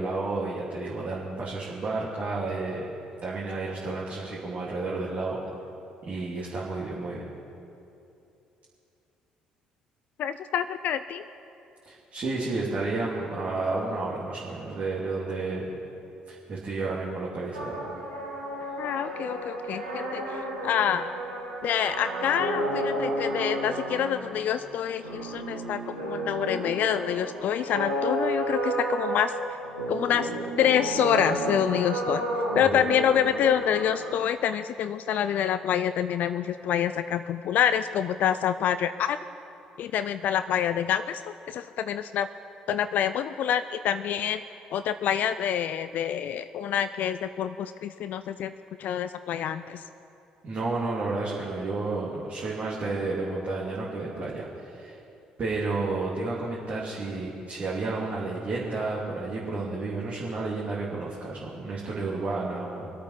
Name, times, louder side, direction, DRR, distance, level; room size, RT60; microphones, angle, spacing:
voice 1, 0.0-2.8 3.2-5.4 6.0-7.3 11.8-15.8 16.3-17.8 32.6-32.7 50.4-55.0 55.4-62.9, right 3 dB, 45° right, -6 dB, 2.8 m, -31 dB
voice 2, 10.2-11.2 18.8-21.1 21.6-29.3 29.9-30.3 30.6-32.2 32.5-39.2 39.8-41.2 41.5-42.3 42.7-44.4 44.7-48.5 48.8-49.8, left 9 dB, 55° left, 11 dB, 0.4 m, -27 dB
sound 1, 17.5-34.3, right 1 dB, 90° right, 2.0 m, -32 dB
24.0 x 8.5 x 5.8 m, 2.8 s
figure-of-eight pair, 50°, 3 cm